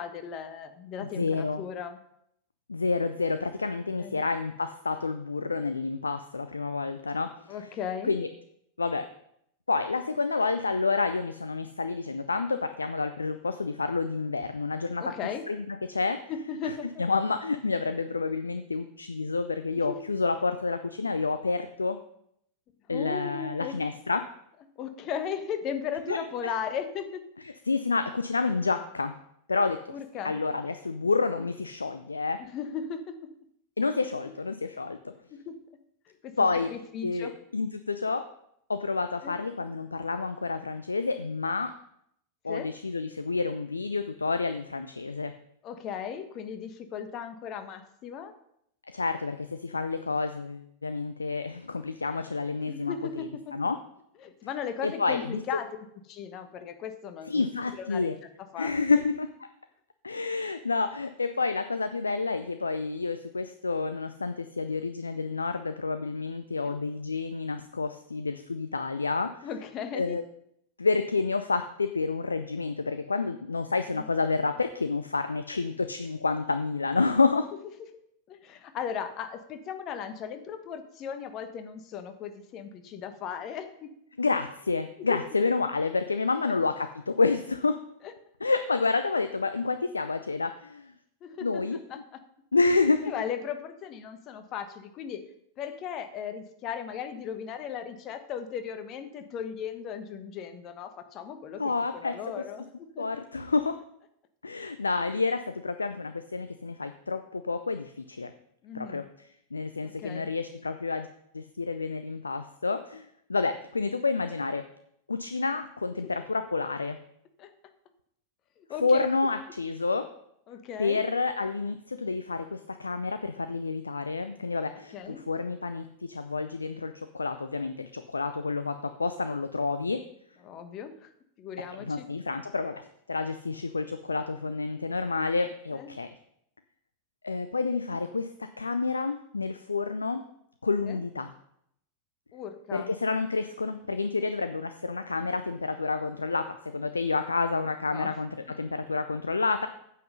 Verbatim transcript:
del, della temperatura. Zero, zero. Praticamente mi si era impastato il burro nell'impasto la prima volta, no? Ok. Quindi, vabbè. Poi la seconda volta allora io mi sono messa lì dicendo tanto partiamo dal presupposto di farlo d'inverno, una giornata okay. più fredda che c'è. Mia mamma mi avrebbe probabilmente ucciso perché io ho chiuso la porta della cucina e ho aperto il, oh. la finestra. Ok, temperatura polare. Sì, sì, no, cucinavo in giacca, però ho detto Urca. allora adesso il burro non mi si scioglie, eh. E non si è sciolto, non si è sciolto. Questo Poi, sacrificio. Eh, in tutto ciò ho provato a farli quando non parlavo ancora francese, ma ho sì. deciso di seguire un video tutorial in francese. Ok, quindi difficoltà ancora massima. Certo, perché se si fanno le cose, ovviamente complichiamoci all'ennesima potenza, no? Si fanno le cose poi, complicate in cucina, perché questo non sì, è una ricetta facile. No, e poi la cosa più bella è che poi io su questo, nonostante sia di origine del nord, probabilmente ho dei geni nascosti del sud Italia, Ok. eh, perché ne ho fatte per un reggimento, perché quando non sai se una cosa verrà, perché non farne centocinquantamila, no? Allora, ah, spezziamo una lancia. Le proporzioni a volte non sono così semplici da fare. Grazie, grazie, meno male, perché mia mamma non lo ha capito questo. Ma guardate, mi ha detto, ma in quanti siamo a cena? Noi? Ma le proporzioni non sono facili, quindi perché eh, rischiare magari di rovinare la ricetta ulteriormente togliendo e aggiungendo, no? Facciamo quello che oh, dicono loro. Supporto. No, lì era stato proprio anche una questione che se ne fai troppo poco è difficile, mm-hmm. proprio, nel senso okay. che non riesci proprio a gestire bene l'impasto. Vabbè, quindi tu puoi immaginare cucina con temperatura polare, okay. forno acceso, okay. per all'inizio tu devi fare questa camera per farli lievitare, quindi vabbè, okay. tu formi i panetti, ci avvolgi dentro il cioccolato, ovviamente il cioccolato quello fatto apposta non lo trovi. Ovvio, figuriamoci. Eh, no, sì, in Francia, però vabbè, te la gestisci col cioccolato fondente normale e ok. Eh, poi devi fare questa camera nel forno con l'umidità. Urca. Perché se no non crescono, perché in teoria dovrebbe essere una camera a temperatura controllata. Secondo te io a casa ho una camera oh. a temperatura controllata?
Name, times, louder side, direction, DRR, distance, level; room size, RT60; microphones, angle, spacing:
voice 1, 0.0-2.0 4.0-4.2 7.5-8.1 15.0-15.5 16.3-17.0 19.8-20.0 22.9-23.7 24.8-27.2 29.9-30.4 32.5-33.2 35.3-35.6 36.2-37.3 39.2-39.3 42.5-42.7 45.6-48.3 52.7-53.5 54.2-55.7 56.1-58.1 58.5-58.7 66.6-66.8 69.4-70.2 73.9-74.1 78.3-83.9 84.7-84.8 85.1-85.2 86.4-86.5 88.0-88.1 91.2-92.2 93.1-95.2 95.6-102.6 102.9-103.2 108.6-109.0 109.8-110.3 117.4-117.5 118.6-119.1 120.5-121.0 124.9-125.3 130.4-131.1 131.4-132.1 135.7-135.9 140.8-141.0 142.3-142.9 147.9-148.1, left 7 dB, 35° left, 8 dB, 1.2 m, -37 dB
voice 2, 1.0-1.6 2.7-7.3 8.1-8.3 8.8-9.1 9.7-15.1 15.5-16.2 16.6-22.0 22.9-24.3 26.1-26.5 27.7-29.1 29.5-30.0 30.2-32.4 33.8-35.1 36.4-36.7 37.0-38.3 38.7-41.7 42.4-45.3 48.9-53.8 54.8-55.4 57.3-58.1 58.6-59.5 60.0-69.5 69.9-70.2 70.8-77.5 84.2-87.8 88.4-90.9 91.4-91.8 92.5-93.1 101.6-102.4 103.0-103.8 104.4-108.3 108.7-111.1 111.3-114.6 115.1-117.0 118.8-120.1 120.8-130.0 131.6-136.1 137.2-140.2 140.6-141.3 142.7-149.7, left 4 dB, 75° left, 10 dB, 0.5 m, -29 dB
9.2 x 7.5 x 5.5 m, 0.73 s
figure-of-eight pair, 90°, 0 cm